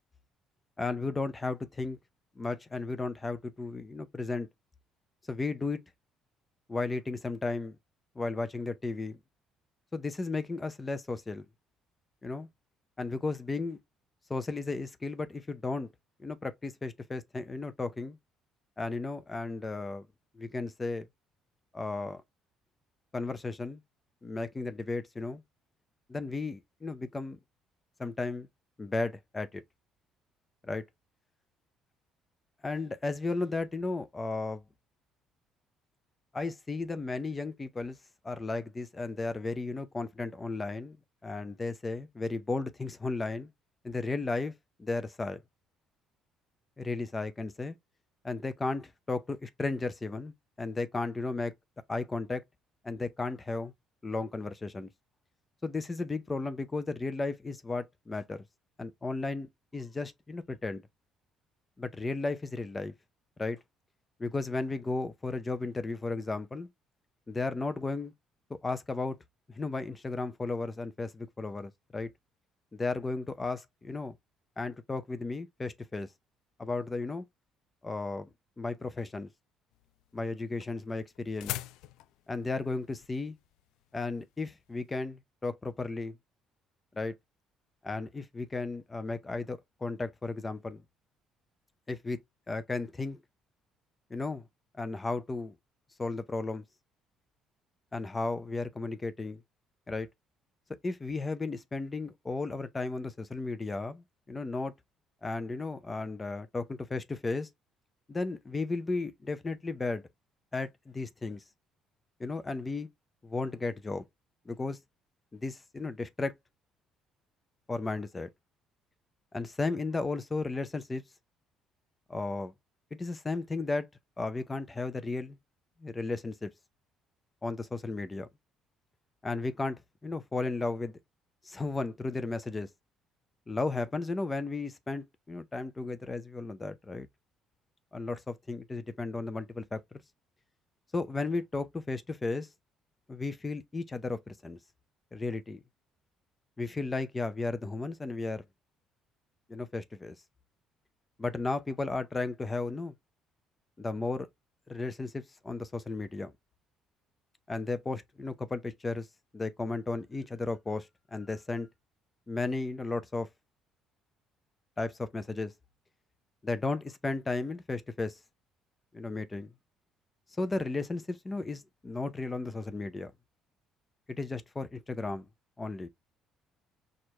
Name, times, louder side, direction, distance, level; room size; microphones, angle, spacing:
voice 1, 0.8-2.0 2.4-4.5 5.3-5.8 6.7-7.8 8.2-9.2 9.9-11.5 12.2-12.5 13.0-13.8 14.3-15.9 16.2-18.2 18.8-20.1 20.4-21.1 21.7-22.2 23.1-23.8 24.2-25.4 26.1-27.4 28.0-28.5 28.8-29.6 30.6-30.8 32.6-34.6 36.3-38.0 38.2-41.0 41.2-43.5 43.8-44.5 44.8-45.4 46.8-47.8 48.2-51.5 51.9-52.4 52.8-53.7 54.0-54.9 55.6-58.4 58.8-60.8 61.8-62.9 63.4-63.6 64.2-66.7 67.3-68.1 68.6-69.2 69.5-72.1 72.7-74.1 74.6-76.1 76.6-77.2 77.8-78.3 78.6-79.3 80.1-81.5 82.3-83.4 83.9-86.2 86.9-87.1 87.8-90.8 91.9-92.2 92.5-93.2 94.1-94.5 94.8-95.5 96.0-96.6 97.9-99.4 99.9-100.1 100.8-104.7 105.2-107.5 108.1-110.0 110.5-111.4 112.2-112.9 113.2-114.0 114.5-114.8 115.3-116.3 117.7-118.3 119.3-121.0 122.1-122.5 123.0-123.9 124.2-125.4 125.8-126.5 127.4-128.3 129.2-130.9 131.4-132.7 133.5-137.1 137.9-140.0 140.9-142.5 143.1-144.6 145.1-145.6 146.6-148.4 149.5-150.2 151.2-152.9 153.8-154.3 154.7-156.3 157.5-159.1 159.3-161.7 162.3-163.3 164.8-165.5 166.4-168.2 168.9-169.5 170.4-173.1 174.1-175.3 175.6-175.9, left 3 dB, 20° left, 0.5 m, -34 dB
sound 1, 79.7-84.9, left 15 dB, 90° left, 0.3 m, -43 dB
4.5 x 2.4 x 3.1 m
cardioid pair, 135°, 0 cm